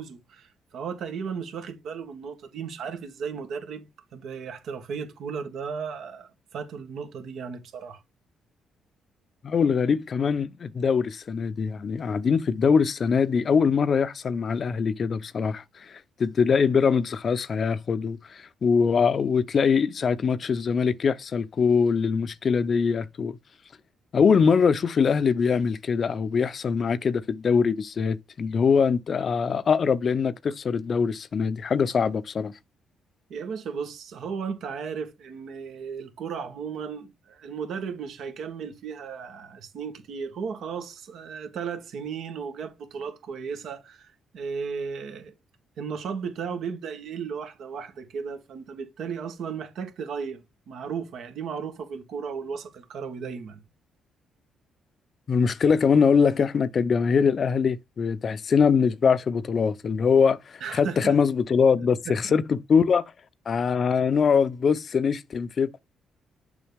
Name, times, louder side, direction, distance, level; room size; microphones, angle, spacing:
voice 1, 0.0-8.0 33.3-44.1 44.3-45.3 45.8-53.6 60.6-61.2 62.0-62.2, right 6 dB, 75° right, 1.6 m, -35 dB
voice 2, 9.4-23.4 24.1-32.5 55.3-63.0 63.5-65.8, left 6 dB, 50° left, 0.5 m, -23 dB
7.1 x 5.5 x 3.4 m
cardioid pair, 90°, 0 cm